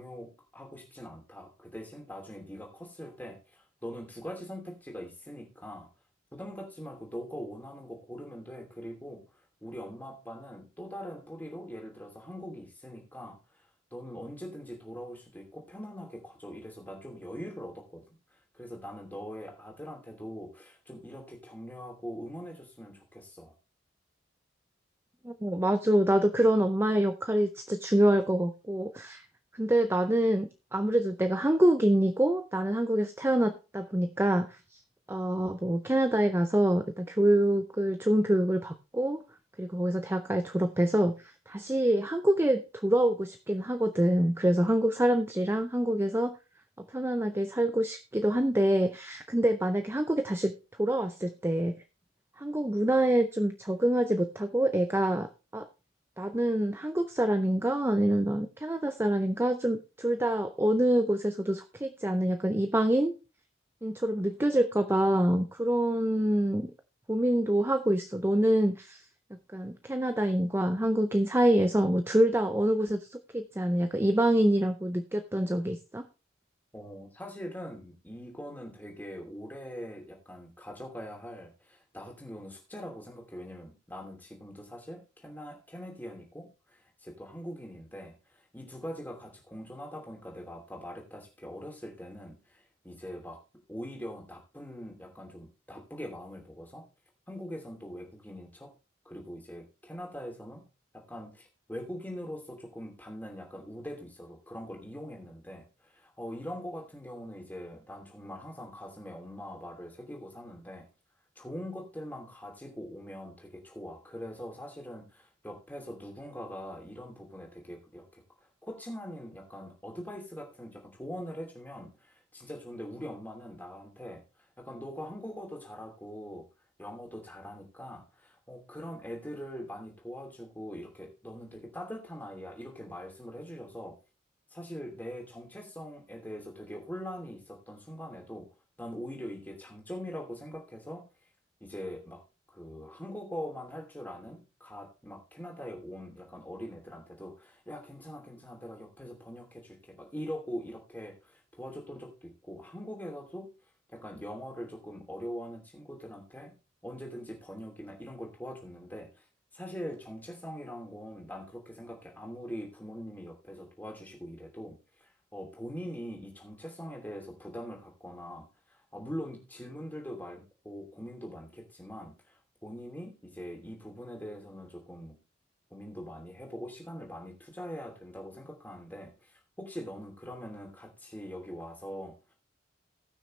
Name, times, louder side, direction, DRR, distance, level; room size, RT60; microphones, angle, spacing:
voice 1, 0.0-5.9 6.3-18.1 18.5-23.5 76.7-93.4 93.7-96.9 97.3-98.7 99.0-100.6 100.9-110.9 111.4-124.2 124.6-126.5 126.8-134.0 134.5-138.5 138.8-141.0 141.6-142.2 142.5-153.5 153.9-156.5 156.8-159.1 159.5-175.2 175.7-182.3, equal, 10° left, 1 dB, 2.7 m, -42 dB
voice 2, 25.2-29.2 29.5-34.8 35.1-39.2 39.6-46.3 46.9-50.5 50.8-51.7 52.4-55.7 56.2-63.1 63.8-66.7 67.1-69.0 69.5-76.1, right 1 dB, 10° right, 8 dB, 0.5 m, -26 dB
18.5 x 6.2 x 3.2 m, 0.31 s
head